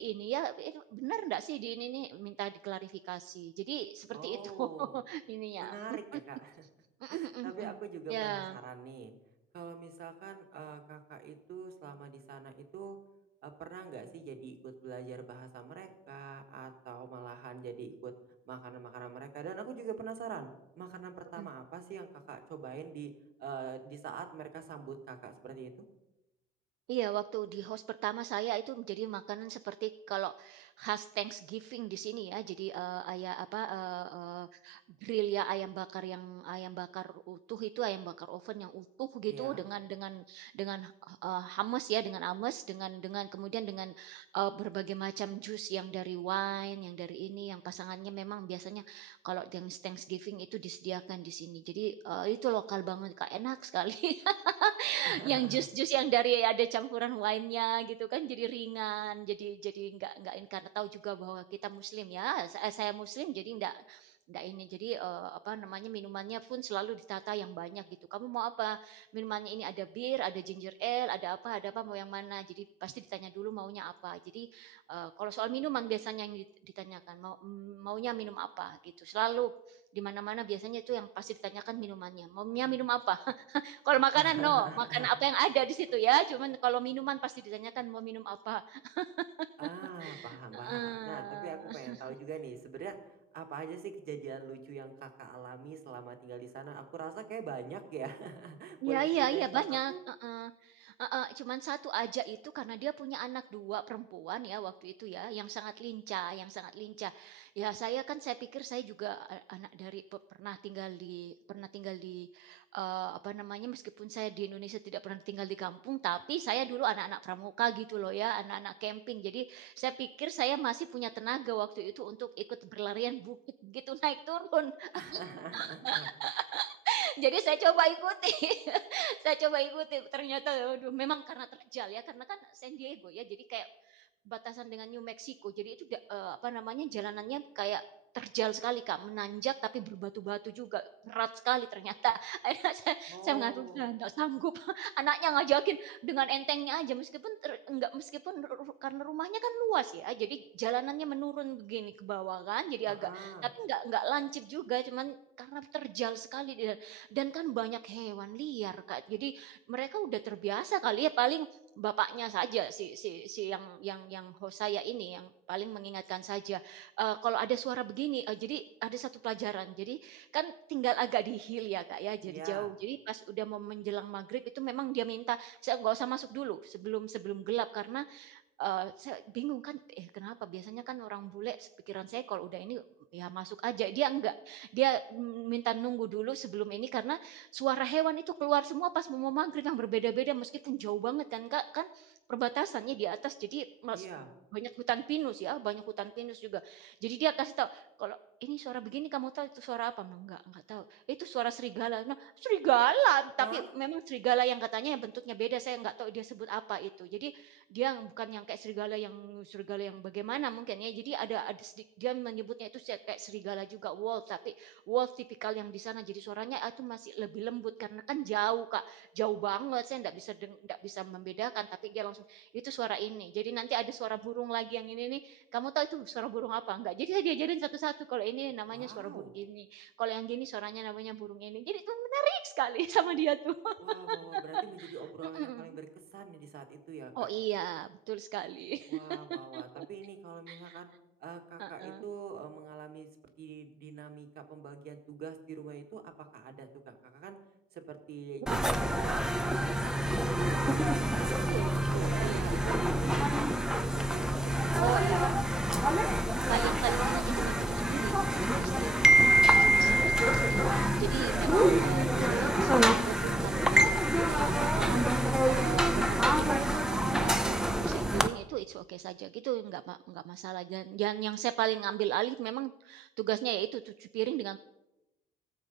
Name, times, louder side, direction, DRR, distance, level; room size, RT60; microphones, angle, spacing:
voice 1, 0.0-6.2 7.0-7.7 8.1-8.5 21.4-21.5 26.9-67.8 68.1-76.4 76.8-89.5 90.0-92.0 98.8-110.0 110.4-122.3 122.6-123.4 123.6-125.2 125.5-137.8 138.1-161.5 161.8-182.8 183.1-194.1 194.5-211.7 212.0-233.7 234.1-235.7 237.2-239.1 239.5-239.9 240.5-240.8 241.6-242.0 248.5-248.6 251.5-252.6 254.8-255.3 256.5-258.3 258.5-274.6, right 15 dB, 85° right, 12 dB, 0.4 m, -35 dB
voice 2, 4.1-5.0 5.6-6.7 7.1-9.1 9.5-13.0 13.4-18.1 18.5-20.5 20.7-23.1 23.4-25.8 39.3-39.6 55.0-55.6 84.1-85.1 89.6-100.0 124.9-126.1 143.1-143.9 152.9-153.5 172.2-172.7 193.9-194.3 203.4-203.7 228.7-229.3 233.8-237.3 238.9-240.9 241.2-243.1 243.4-247.4 247.7-251.5 251.9-255.6, right 7 dB, 65° right, 6 dB, 1.6 m, -44 dB
sound 1, 248.5-268.3, right 1 dB, 5° right, 0.7 m, -27 dB
16.0 x 7.0 x 5.3 m, 0.94 s
cardioid pair, 110°, 17 cm